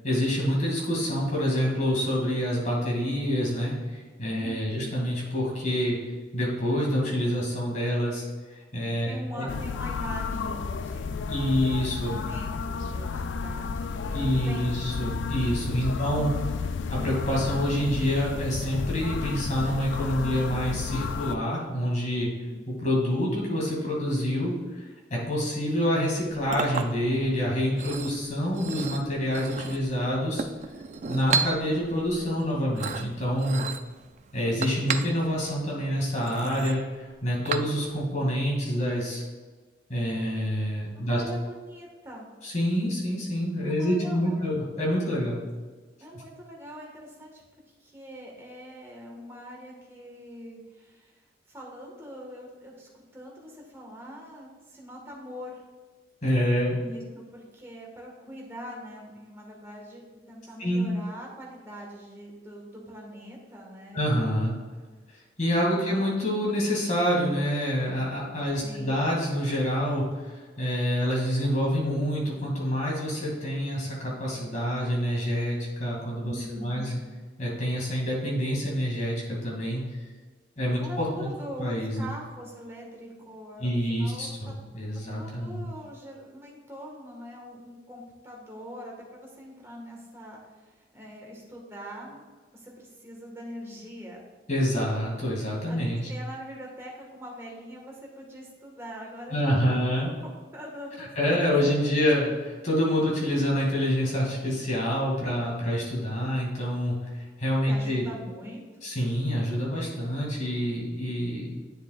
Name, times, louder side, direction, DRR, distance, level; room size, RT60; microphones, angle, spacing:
voice 1, 0.0-6.0 6.3-8.2 8.7-9.4 11.3-12.1 14.1-16.3 16.9-22.3 22.7-24.5 25.1-30.4 31.1-33.6 34.3-39.2 39.9-41.2 42.4-45.4 56.2-56.8 60.6-60.9 63.9-64.5 65.4-77.0 77.4-79.8 80.6-81.1 81.6-82.1 83.6-85.7 94.5-96.1 99.3-100.1 101.2-102.3 102.6-108.0 108.8-111.6, equal, 40° left, -3 dB, 2.5 m, -27 dB
voice 2, 4.3-5.1 9.0-14.7 22.5-22.6 40.9-42.3 43.6-44.6 46.0-47.4 47.8-51.2 51.5-55.6 56.8-64.0 65.7-65.9 68.6-69.1 76.2-76.9 80.8-84.6 85.1-92.2 92.5-94.2 95.7-101.3 101.8-102.1 107.7-108.8, equal, 15° right, -2 dB, 1.6 m, -43 dB
sound 1, 9.5-21.4, left 5 dB, 80° left, 0.4 m, -32 dB
Chink clink, 26.1-38.1, right 5 dB, 40° right, 0.4 m, -35 dB
9.8 x 7.2 x 2.5 m, 1.4 s
head